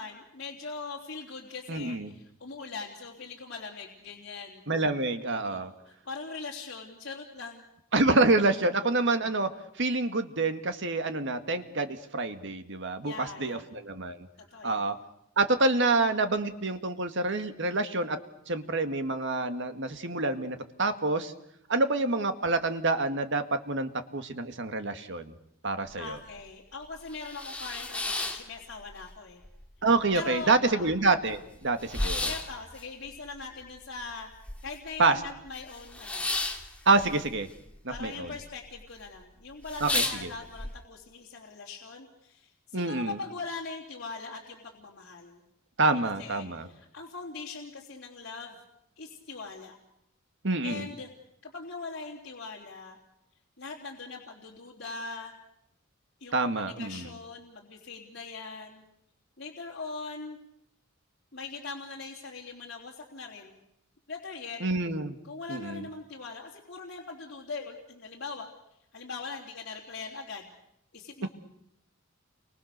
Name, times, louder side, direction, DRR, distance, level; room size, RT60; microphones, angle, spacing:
voice 1, 0.0-4.7 5.5-7.6 13.0-13.7 14.5-14.8 26.0-29.4 30.1-30.9 32.0-34.3 34.6-36.3 37.9-45.4 45.8-48.6 49.0-49.8 50.6-51.1 51.4-53.0 53.6-55.3 56.2-58.8 59.4-60.4 61.3-63.6 64.1-64.6 65.2-68.5 68.9-70.5 70.9-71.3, left 4 dB, 55° left, -4 dB, 3.5 m, -41 dB
voice 2, 1.7-2.1 4.7-5.7 7.9-9.5 9.8-14.3 14.6-15.0 15.4-18.2 18.5-21.3 21.7-25.4 25.6-26.2 29.8-32.3 35.0-35.2 36.9-37.5 37.8-38.3 39.8-40.3 42.7-43.2 45.8-46.7 50.4-50.9 56.3-57.2 64.6-65.2 65.5-65.9 71.2-71.3, right 3 dB, 60° right, 8 dB, 1.9 m, -27 dB
sound 1, 25.9-26.0 26.4-26.5 26.9-29.1 29.4-30.2 30.5-30.6 30.8-34.9 35.2-38.0 38.3-38.8 39.2-39.3 39.6-40.7, left 2 dB, 5° left, 2.4 m, -34 dB
29.5 x 24.0 x 6.7 m, 0.78 s
head